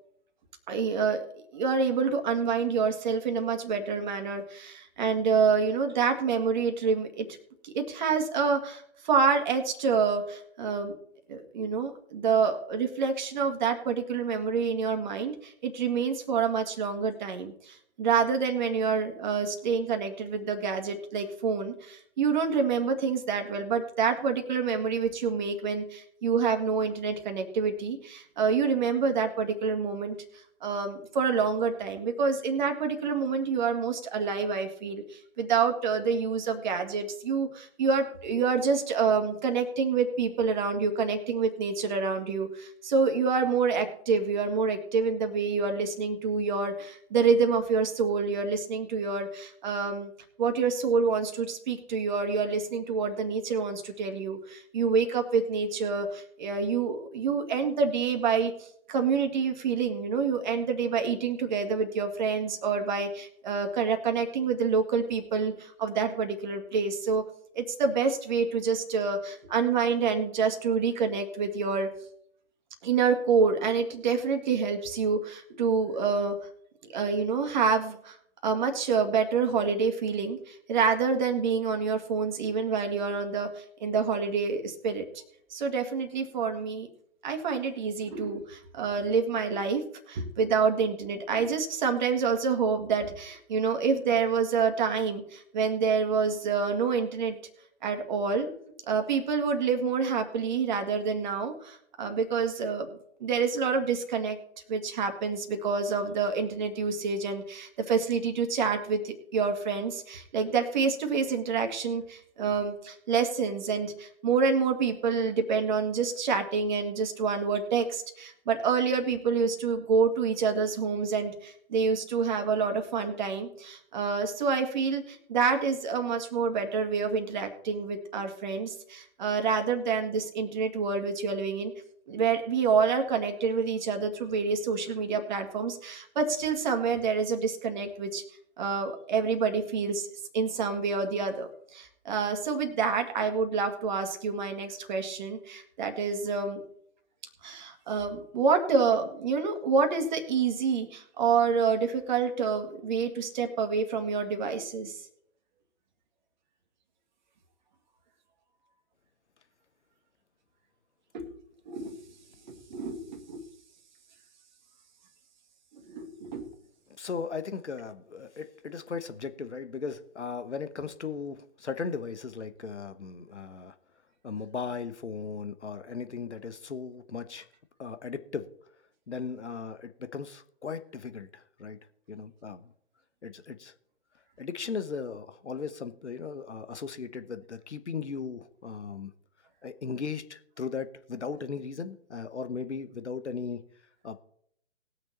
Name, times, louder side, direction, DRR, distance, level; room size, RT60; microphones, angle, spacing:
voice 1, 0.7-1.2 1.5-7.4 7.6-11.0 11.3-50.1 50.4-67.2 67.5-71.9 72.8-76.4 76.9-78.2 78.4-85.0 85.5-86.9 87.2-97.3 97.8-98.5 98.9-102.9 103.2-104.4 104.7-131.7 132.1-138.2 138.6-140.1 140.3-146.6 147.4-155.0 161.1-161.4 161.7-162.0 162.5-163.4 165.7-166.5, right 5 dB, 40° right, 5 dB, 1.9 m, -27 dB
voice 2, 167.0-173.7 174.2-177.5 177.8-178.5 179.1-181.8 182.1-182.7 183.2-183.7 184.4-189.1 189.6-193.7 194.0-194.2, left 5 dB, 75° left, 11 dB, 1.1 m, -37 dB
19.5 x 6.6 x 4.2 m, 0.68 s
figure-of-eight pair, 135°, 35 cm